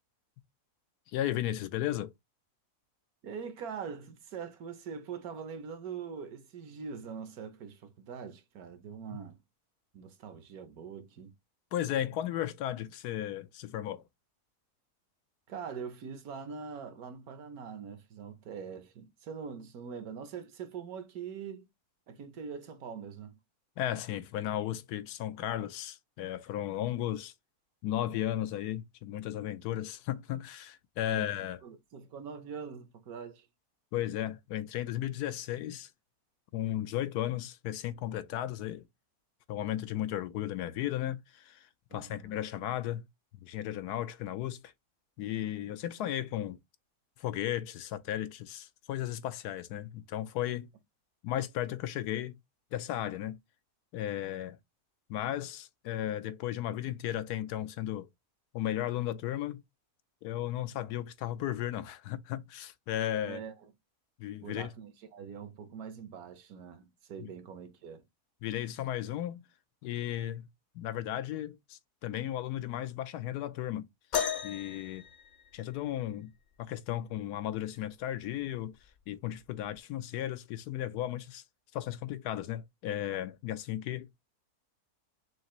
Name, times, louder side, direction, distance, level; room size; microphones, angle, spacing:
voice 1, 1.1-2.1 11.7-14.0 23.8-27.3 27.8-31.6 33.9-35.9 36.5-38.9 39.5-43.1 43.4-44.7 45.2-46.6 47.2-50.7 51.2-52.4 52.7-53.4 53.9-54.6 55.1-58.1 58.5-59.6 60.2-63.4 64.2-64.7 67.2-67.3 68.4-69.4 69.8-70.5 70.7-73.9 74.4-75.1 75.5-76.3 76.6-78.7 79.1-81.4 81.7-84.3, left 12 dB, 85° left, 1.1 m, -35 dB
voice 2, 3.2-9.4 9.9-11.3 15.5-21.7 22.1-23.4 31.0-31.3 31.6-33.5 41.9-42.4 63.2-63.6 64.4-68.0, right 6 dB, 70° right, 1.3 m, -43 dB
sound 1, 74.1-76.0 77.7-77.8 78.6-78.8 79.7-79.8, left 8 dB, 55° left, 0.9 m, -35 dB
6.2 x 2.4 x 3.0 m
omnidirectional pair, 1.7 m